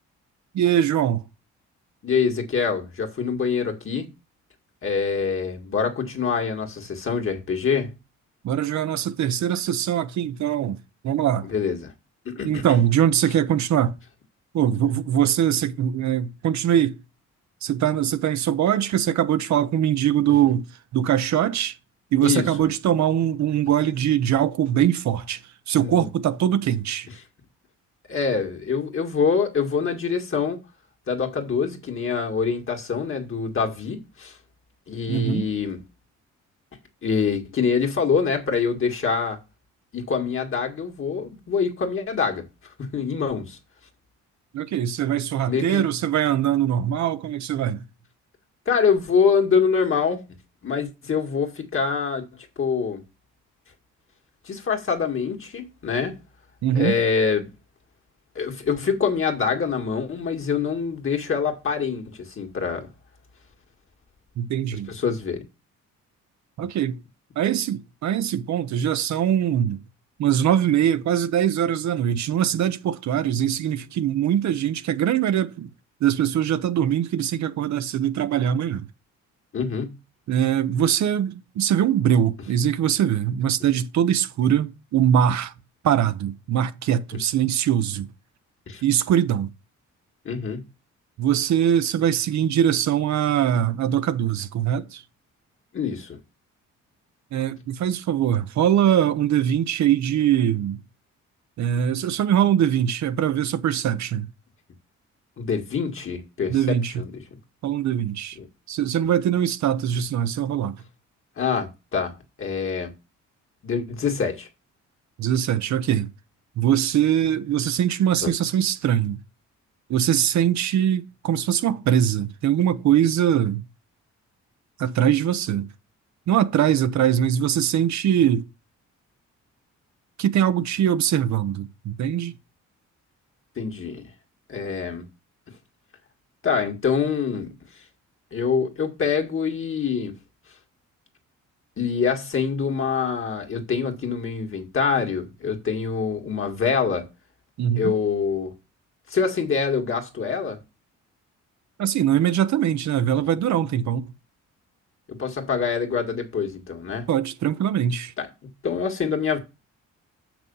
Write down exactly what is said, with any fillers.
E aí, João? E aí, Ezequiel, já fui no banheiro aqui. É, Bora continuar aí a nossa sessão de R P G? Bora jogar a nossa terceira sessão aqui, então. Vamos lá. Beleza. Então, de onde você quer continuar? Pô, vo- vo- você, você é, continue aí. Você está você tá em Sobótica, você acabou de falar com o mendigo do, do caixote e você acabou Isso. de tomar um, um gole de, de álcool bem forte. Seu corpo está todo quente. É, eu, eu vou eu vou na direção da Doca doze, que nem a orientação, né, do Davi, Uhum. e, e que nem ele falou, né, para eu deixar ir com a minha adaga, eu vou, vou ir com a minha adaga em mãos. Ok, você vai Meio sorrateiro, que, você vai andando normal, como é que você vai? cara, eu vou andando normal, mas eu vou ficar, tipo, disfarçadamente, né? Uhum. É, Eu, eu fico com a minha adaga na mão, mas eu não deixo ela aparente, assim, para as Entendi. pessoas verem. Ok. A esse, a esse ponto já são umas nove e meia, quase dez horas da noite. Numa cidade portuária, isso aí significa que muita gente, que a grande maioria das pessoas já está dormindo, que eles têm que acordar cedo e trabalhar amanhã. Uhum. É, você, você vê um breu, é isso aí que você vê. Uma cidade toda escura, o mar parado, o mar quieto, silencioso e escuridão. Uhum. Você, você vai seguir em direção à, à Doca doze, correto? Isso. É, me faz um favor, rola um D vinte aí de. É, só só me rola um D vinte, é pra ver sua perception. O D vinte, D vinte. Perception, deixa Rola um D vinte. eu... Você não vai ter nenhum status disso, não, é só rolar. Ah, tá. É... de- dezessete. Dezessete, ok. Você, você sente uma Pronto. sensação estranha. Você se sente como se fosse uma presa. Tem alguma coisa atrás de você. Não atrás, atrás, mas você sente que tem algo te observando, entende? Entendi. É, Tá, então eu, eu pego e, e acendo uma. Eu tenho aqui no meu inventário, eu tenho uma vela. Uhum. Eu. Se eu acender ela, eu gasto ela? Assim, não imediatamente, né? A vela vai durar um tempão. Eu posso apagar ela e guardar depois, então, né? Pode, tranquilamente. Tá, então eu acendo a minha,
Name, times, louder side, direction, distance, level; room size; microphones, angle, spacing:
voice 1, 0.5-1.2 8.4-10.8 11.0-11.5 12.4-14.0 14.5-17.0 17.6-20.7 20.9-21.7 22.1-25.4 25.7-27.1 35.1-35.5 44.5-47.8 56.6-57.0 64.4-64.9 66.6-67.0 67.4-69.8 70.2-75.7 76.0-78.9 80.3-85.5 85.8-88.1 88.8-89.5 91.2-95.0 97.3-100.8 101.6-104.3 106.5-106.9 107.6-108.4 108.7-110.8 115.2-116.1 116.6-119.2 119.9-123.6 124.8-125.7 126.3-128.5 130.2-132.3 147.6-147.9 151.8-154.1 157.1-158.1, right 10 dB, 65° right, 0.8 m, -22 dB
voice 2, 2.0-4.1 4.8-7.9 11.5-11.9 12.3-12.6 22.2-22.7 25.8-26.1 28.1-30.6 31.1-34.4 34.9-35.8 37.0-39.4 39.9-42.4 42.8-43.6 45.5-45.8 48.7-50.2 50.6-52.3 52.6-53.0 54.5-56.2 56.8-57.5 58.4-62.9 64.9-65.4 79.5-80.0 88.7-88.8 90.3-90.6 95.7-96.2 105.4-107.1 108.4-108.5 111.4-112.1 112.4-112.9 113.6-114.5 118.2-118.3 133.6-134.0 134.5-135.1 136.4-137.5 138.3-140.1 141.8-147.1 147.8-148.5 149.1-150.6 155.1-157.1 158.2-158.3 158.6-159.4, left 6 dB, 45° left, 2.0 m, -25 dB
6.8 x 6.0 x 5.5 m
cardioid pair, 90°, 30 cm